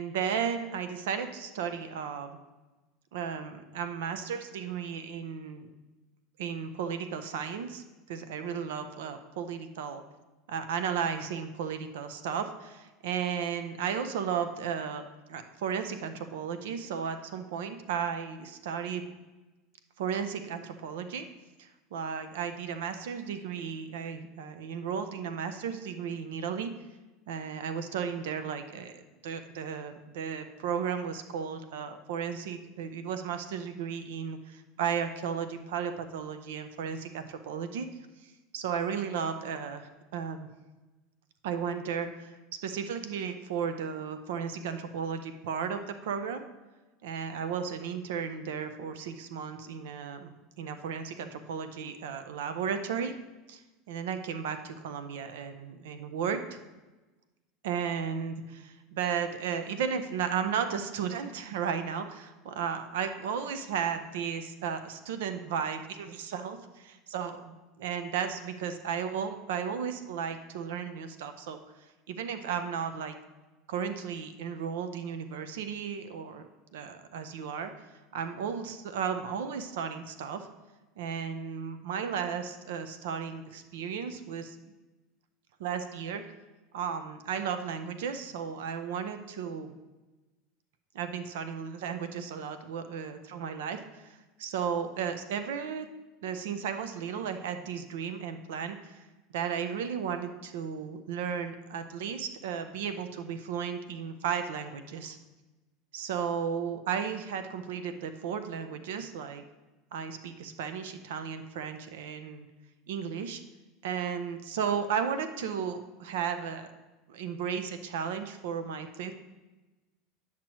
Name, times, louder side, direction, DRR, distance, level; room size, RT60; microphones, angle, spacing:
voice 1, 0.0-2.4 3.1-5.7 6.4-10.0 10.5-15.0 15.3-19.1 20.0-21.2 21.6-26.7 27.3-37.9 38.2-40.5 41.4-42.3 42.6-46.4 47.0-53.2 53.5-53.6 53.9-56.4 57.6-71.6 72.1-73.2 73.7-76.4 76.7-77.7 78.1-80.5 81.0-84.6 85.6-86.2 86.7-89.7 90.9-95.9 96.2-99.0 99.3-105.2 105.9-109.4 109.9-112.5 112.9-113.4 113.8-116.7 117.1-119.1, right 7 dB, 85° right, 9 dB, 0.6 m, -34 dB
10.0 x 7.4 x 3.0 m, 1.1 s
supercardioid pair, 145°, 0 cm